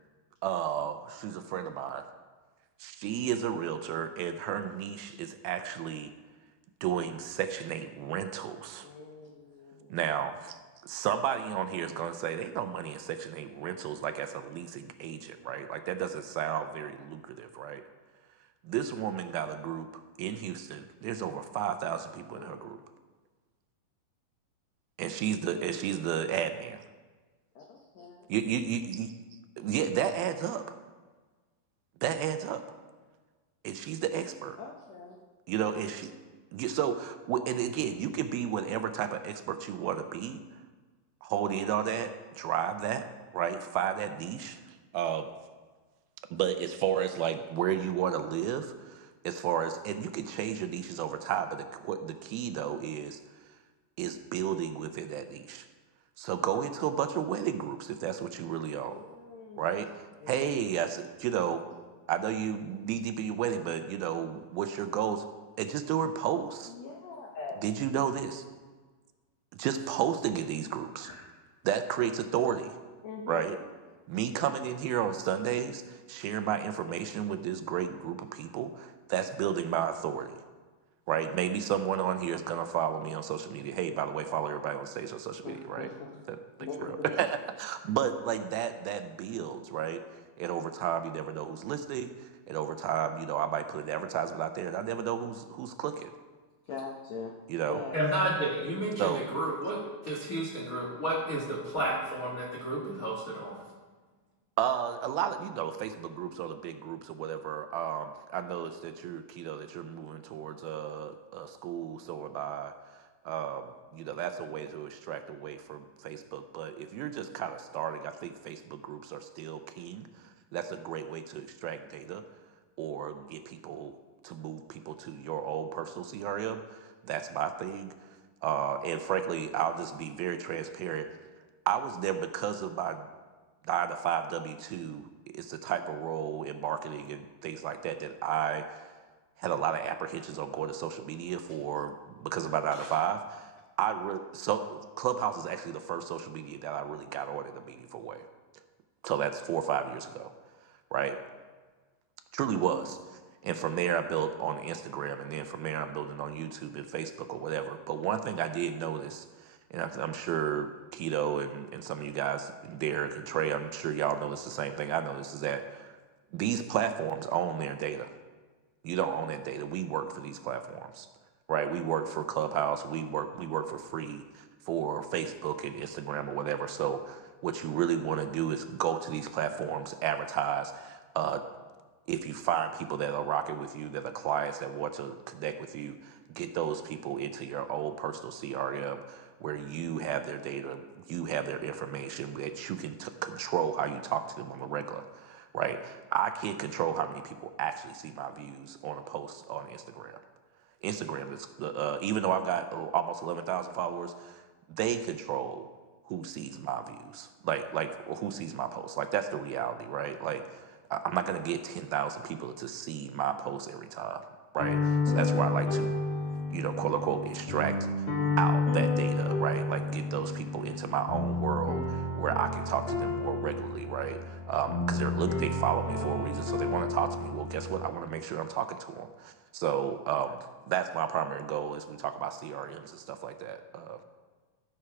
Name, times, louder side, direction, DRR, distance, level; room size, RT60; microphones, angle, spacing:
voice 1, 0.4-2.1 2.8-6.1 6.8-8.9 9.9-17.8 18.6-19.9 20.2-22.8 25.0-26.8 28.3-29.1 29.6-30.8 32.0-32.6 33.6-34.6 35.5-36.1 36.5-40.4 41.2-45.3 46.3-53.2 54.0-55.7 56.2-59.0 59.6-59.9 60.3-61.6 62.1-65.2 65.6-66.7 67.6-68.4 69.6-71.1 71.7-72.7 73.3-73.6 74.1-80.4 81.1-85.9 86.3-86.4 86.8-90.0 90.4-96.1 97.5-97.8 99.0-99.3 104.6-122.2 122.8-123.9 124.2-127.9 128.4-131.1 131.7-133.1 133.6-135.1 135.3-138.9 139.4-143.4 143.8-148.3 149.0-150.3 150.9-151.2 152.3-153.0 153.4-166.0 166.3-168.1 168.8-171.1 171.5-181.4 182.1-200.2 200.8-204.4 204.7-205.7 206.1-214.2 214.5-216.0 216.5-218.1 218.4-230.4 230.7-234.0, right 10 dB, 80° right, 9 dB, 2.4 m, -33 dB
voice 2, 8.8-10.0 22.3-22.8 27.5-28.3 34.6-35.2 58.8-59.6 60.2-60.6 63.5-63.9 66.7-67.7 71.0-71.2 73.0-73.7 85.4-86.2 86.6-87.2 96.6-97.4 97.7-98.0 142.7-143.0, left 4 dB, 85° left, 1 dB, 1.5 m, -42 dB
voice 3, 97.9-103.6, right 1 dB, 65° left, -4 dB, 0.8 m, -32 dB
sound 1, 214.6-227.9, left 3 dB, 50° left, 1.9 m, -31 dB
14.5 x 6.9 x 4.8 m, 1.3 s
omnidirectional pair, 4.5 m